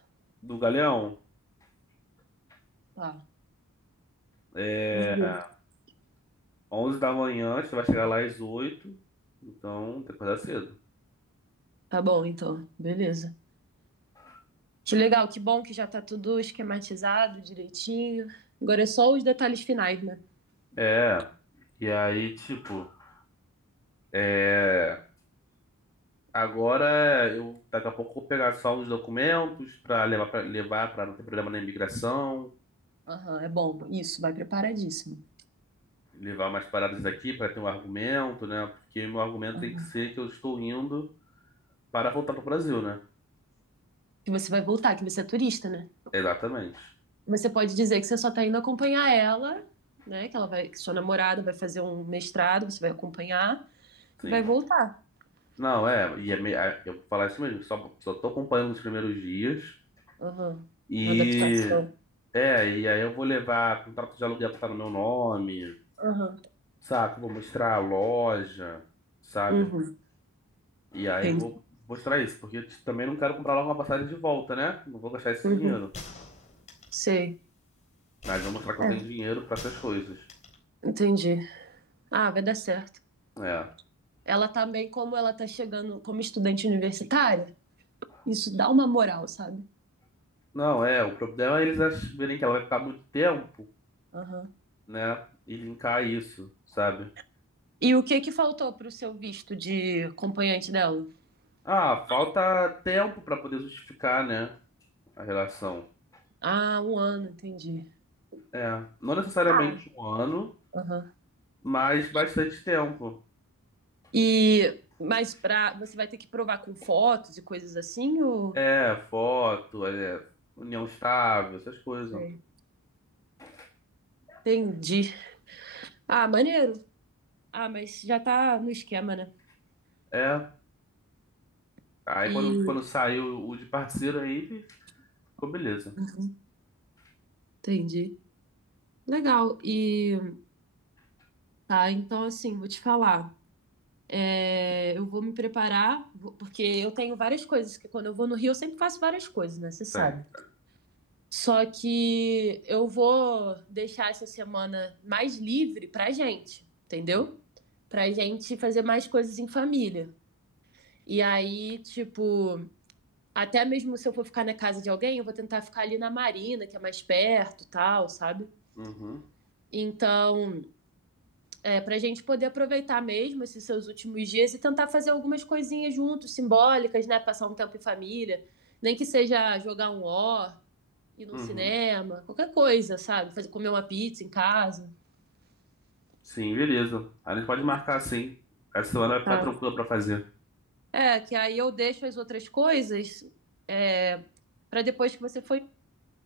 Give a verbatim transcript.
do Galeão. Tá. É, onze da manhã, a gente vai chegar lá às oito. Então, tem que acordar cedo. Tá bom, então. Beleza. Que legal, que bom que já tá tudo esquematizado direitinho. Agora é só os detalhes finais, né? É, e aí, tipo, é, agora eu daqui a pouco vou pegar só os documentos pra levar pra, levar para não ter problema na imigração, Aham, é bom. Isso, vai preparadíssimo. levar mais paradas aqui para ter um argumento, né? Porque meu argumento tem que Aham. ser que eu estou indo para voltar pro Brasil, né? Que você vai voltar, que você é turista, né? Exatamente. Você pode dizer que você só tá indo acompanhar ela, né? Que ela vai, que sua namorada vai fazer um mestrado, você vai acompanhar e vai Sim. voltar. Não, é, e é me- é, eu vou falar isso mesmo, só, só tô acompanhando os primeiros dias Aham. Uma e adaptação. é, e aí eu vou levar contrato de aluguel que tá no meu nome, Aham. sabe? Vou mostrar a loja, sabe? Uhum. E aí eu Entendi. vou mostrar isso, porque eu também não quero comprar logo uma passagem de volta, né? Não vou gastar esse Uhum. dinheiro. Sei. Mas vou mostrar que eu tenho É, dinheiro para essas coisas. entendi. Ah, vai dar certo. É. Ela também, como ela tá chegando como estudante universitária, isso dá uma moral, sabe? Não, é, o problema é eles ach- verem que ela vai ficar muito tempo, Aham. né? E linkar isso, sabe? E o que que faltou pro seu visto de acompanhante dela? Ah, falta tempo para poder justificar, né? A relação. Ah, um ano, entendi. É, não Ah, necessariamente um ano, aham. mas bastante tempo. E mas pra, você vai ter que provar com fotos e coisas assim, ou? É, foto, é, união estável, essas coisas. Sei. Entendi. Ah, maneiro. Ah, mas já tá no esquema, né? É. Aí quando, E quando saiu o de parceiro aí, ficou beleza. Uhum. Entendi. Legal. E tá, então assim, vou te falar. É, eu vou me preparar, vou- porque eu tenho várias coisas, que quando eu vou no Rio eu sempre faço várias coisas, né? Você Tem. sabe. Só que eu vou deixar essa semana mais livre pra gente, entendeu? Pra gente fazer mais coisas em família. E aí, tipo, até mesmo se eu for ficar na casa de alguém, eu vou tentar ficar ali na Marina, que é mais perto, tal, sabe? Uhum. Então, é, pra gente poder aproveitar mesmo esses seus últimos dias e tentar fazer algumas coisinhas juntos, simbólicas, né? Passar um tempo em família. Nem que seja jogar um War, ir no Uhum. cinema, qualquer coisa, sabe? Fazer, comer uma pizza em casa. Sim, beleza. Aí a gente pode marcar assim. Essa semana vai ficar Tá. tranquila pra fazer. É, que aí eu deixo as outras coisas é, para depois que você foi.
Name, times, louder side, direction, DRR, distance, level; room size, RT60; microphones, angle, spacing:
voice 1, 0.4-1.1 4.5-5.5 6.7-9.0 9.4-10.6 14.2-14.4 20.8-21.3 21.8-23.1 24.1-25.0 26.3-32.5 36.2-38.7 39.0-41.1 41.9-43.0 46.1-46.9 54.2-54.4 55.6-59.7 60.9-61.8 62.3-65.7 66.8-68.8 69.3-69.7 70.9-71.5 71.9-75.9 78.3-80.2 83.4-83.7 88.1-88.2 90.5-93.4 94.9-95.2 95.5-96.5 96.7-97.1 101.7-104.5 105.2-105.8 108.5-109.7 110.0-110.5 111.6-113.1 118.5-120.2 120.6-122.2 123.4-123.7 124.3-124.4 130.1-130.5 132.1-134.6 135.4-135.8 149.9-150.1 168.8-169.2 181.3-181.7 186.3-188.3 188.7-190.2, left 1 dB, 15° left, 4 dB, 1.6 m, -28 dB
voice 2, 4.9-5.4 11.9-13.3 14.9-20.2 33.1-35.2 39.5-39.9 44.3-45.8 47.3-49.6 50.1-53.6 54.2-54.9 60.2-60.6 61.0-61.9 66.0-66.4 69.5-69.9 71.2-71.5 75.4-75.8 76.9-77.3 78.8-79.0 80.8-81.7 82.1-82.8 84.3-87.5 88.3-89.6 94.1-94.5 97.8-101.1 102.1-102.2 106.4-107.8 108.3-108.4 109.5-109.8 110.7-111.1 112.1-112.2 114.1-114.7 115.0-116.1 116.3-118.6 120.8-120.9 122.1-122.4 124.5-126.8 127.5-129.3 132.2-132.8 136.0-136.3 137.6-138.1 139.1-140.4 141.7-143.3 144.1-150.2 151.3-156.6 156.9-157.3 157.9-160.1 161.1-162.7 163.3-168.5 169.7-170.6 171.6-178.4 178.8-180.5 181.2-184.9 189.3-189.5 190.9-193.3 193.7-194.2 194.7-195.6, right 4 dB, 45° right, 12 dB, 1.2 m, -27 dB
sound 1, 75.9-77.0 78.2-80.5, left 3 dB, 30° left, 3.8 m, -43 dB
11.5 x 9.2 x 7.7 m, 0.34 s
head